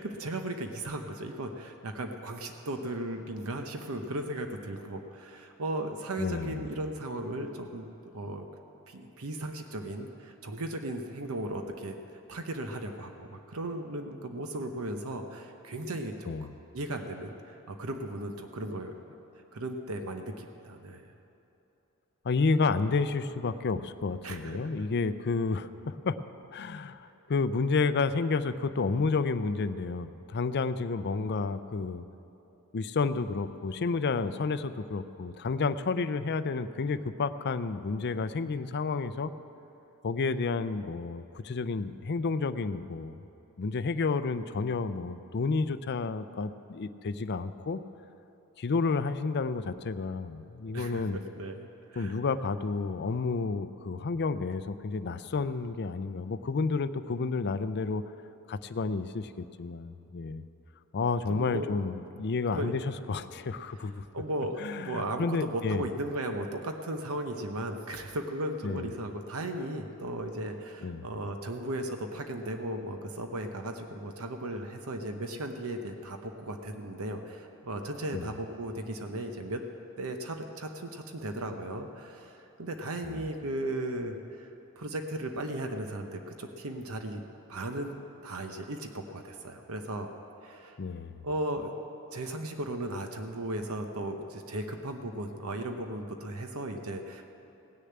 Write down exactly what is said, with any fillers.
근데 제가 보니까 이상한 거죠. 이건 약간 뭐 광신도들인가 싶은 그런 생각도 들고 어 네. 사회적인 이런 상황을 조금 어 비 비상식적인 종교적인 행동으로 어떻게 타개를 하려고 하고 막 그러는 그 모습을 보면서 굉장히 좀 네. 이해가 안 되는 어 그런 부분은 좀 그런 거예요. 그런 때 많이 느낍니다. 네. 아 이해가 안 되실 수밖에 없을 것 같은데요. 이게 그 그 문제가 생겨서 그것도 업무적인 문제인데요. 당장 지금 뭔가 그 윗선도 그렇고 실무자 선에서도 그렇고 당장 처리를 해야 되는 굉장히 급박한 문제가 생긴 상황에서 거기에 대한 뭐 구체적인 행동적인 뭐 문제 해결은 전혀 뭐 논의조차가 이 되지가 않고 기도를 하신다는 것 자체가 이거는 네. 좀 누가 봐도 업무 그 환경 내에서 굉장히 낯선 게 아닌가. 뭐 그분들은 또 그분들 나름대로 가치관이 있으시겠지만 예. 아 정말 좀 이해가 안 그러니까요. 되셨을 것 같아요 그 부분. 어 뭐 뭐 아무것도 그런데 못하고 예. 있는 거야 뭐 똑같은 상황이지만 그래도 그건 정말 네. 이상하고 다행히 또 이제 네. 어 정부에서도 파견되고 뭐 그 서버에 가 가지고 뭐 작업을 해서 이제 몇 시간 뒤에 이제 다 복구가 됐는데요. 어 전체 네. 다 복구되기 전에 이제 몇 대 차를 차츰 차츰 되더라고요. 근데 다행히 그 프로젝트를 빨리 해야 되는 사람들 그쪽 팀 자리 반은 다 이제 일찍 복구가 됐어요. 그래서 네. 어 제 상식으로는 아 정부에서 또 이제 제일 급한 부분 어 이런 부분부터 해서 이제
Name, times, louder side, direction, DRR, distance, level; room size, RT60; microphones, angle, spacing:
voice 1, 0.0-8.5 8.9-11.9 12.3-18.9 19.5-21.1 24.2-24.9 50.7-52.2 61.3-61.7 62.5-63.0 63.7-79.6 80.0-87.2 87.5-88.0 88.2-90.1 90.4-90.8 91.2-91.7 92.1-97.3, right 1 dB, 70° right, 5 dB, 0.9 m, -36 dB
voice 2, 6.2-6.6 16.3-16.5 22.2-26.2 26.5-32.0 32.7-39.3 40.0-43.2 43.6-47.8 48.6-51.2 52.0-58.0 58.5-60.5 60.9-62.8 63.1-64.0 64.6-65.9 68.6-68.9 70.8-71.0 78.1-78.3 83.0-83.2 90.8-91.2, left 4 dB, 50° left, 12 dB, 0.5 m, -30 dB
17.5 x 6.7 x 8.7 m, 3.0 s
head